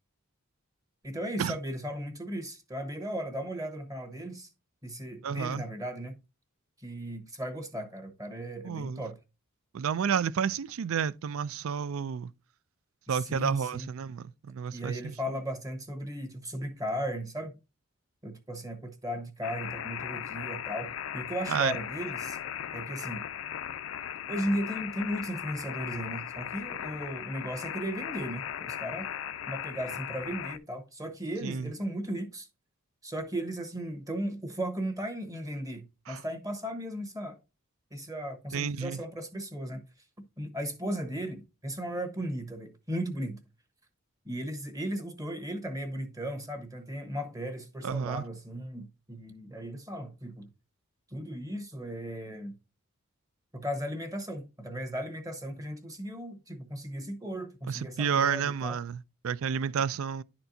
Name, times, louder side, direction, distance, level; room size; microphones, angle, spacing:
voice 1, 1.0-4.5 4.8-6.2 6.8-9.2 13.1-13.9 14.7-17.5 18.2-22.4 22.7-23.2 24.3-29.1 29.5-32.5 33.0-37.4 37.9-39.8 40.4-43.4 44.2-50.5 51.1-52.5 53.5-58.8, equal, 15° right, 1.1 m, -36 dB
voice 2, 5.2-5.6 8.6-9.0 9.7-12.3 13.1-15.2 21.5-21.8 31.4-31.7 36.1-36.2 38.5-39.0 47.8-48.2 57.7-60.2, right 7 dB, 70° right, 0.4 m, -30 dB
sound 1, 19.4-30.6, left 10 dB, 65° left, 0.4 m, -38 dB
11.0 x 4.4 x 2.6 m
head